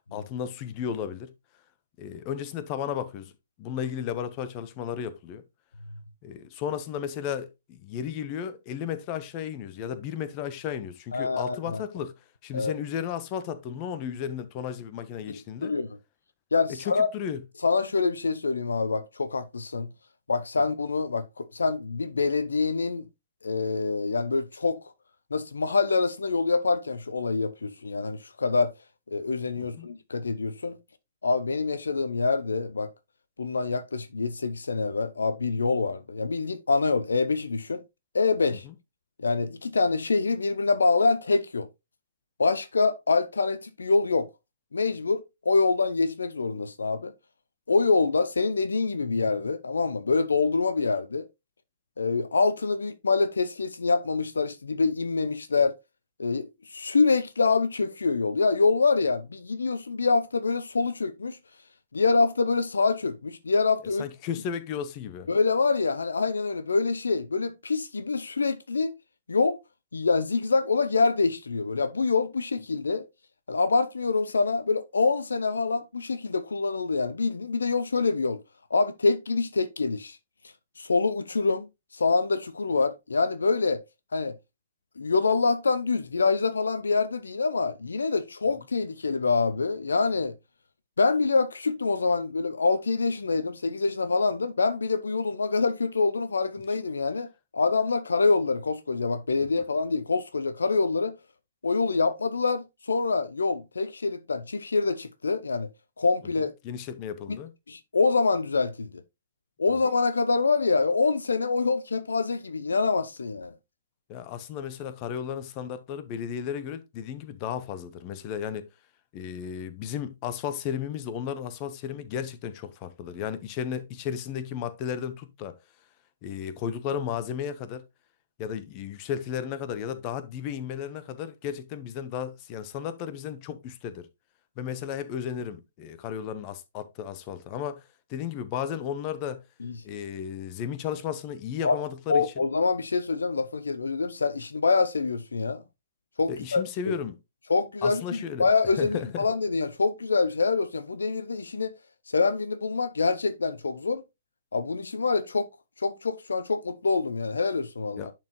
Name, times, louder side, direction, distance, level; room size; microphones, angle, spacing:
voice 1, 0.1-1.3 2.0-3.3 3.6-5.4 6.2-12.1 12.4-15.7 16.7-17.4 29.6-29.9 38.6-38.7 64.0-65.3 106.6-107.5 114.1-118.6 119.1-125.5 126.2-127.8 128.4-134.1 134.6-137.8 138.1-139.4 139.8-142.2 146.3-147.2 147.8-148.5 148.8-149.3 158.0-158.1, left 8 dB, 35° left, 1.0 m, -34 dB
voice 2, 11.1-11.8 12.5-12.7 15.3-15.9 16.5-17.1 17.6-19.9 20.3-23.1 23.4-24.8 25.3-28.7 29.1-30.8 31.2-32.9 33.4-37.8 38.1-38.6 39.2-41.7 42.4-44.3 44.7-47.1 47.7-51.3 52.0-55.8 56.2-61.4 61.9-64.0 65.3-68.9 69.3-69.6 69.9-73.1 73.5-78.4 78.7-80.2 80.8-81.7 81.9-83.8 84.1-84.4 85.0-90.3 91.0-101.1 101.6-105.7 106.0-106.5 107.3-107.4 107.7-109.0 109.6-113.5 139.6-139.7 141.6-141.8 142.1-145.6 146.2-146.9 147.5-151.7 152.1-154.0 154.5-155.5 155.8-158.1, left 4 dB, 75° left, 0.6 m, -25 dB
10.5 x 4.6 x 3.0 m
figure-of-eight pair, 120°, 0 cm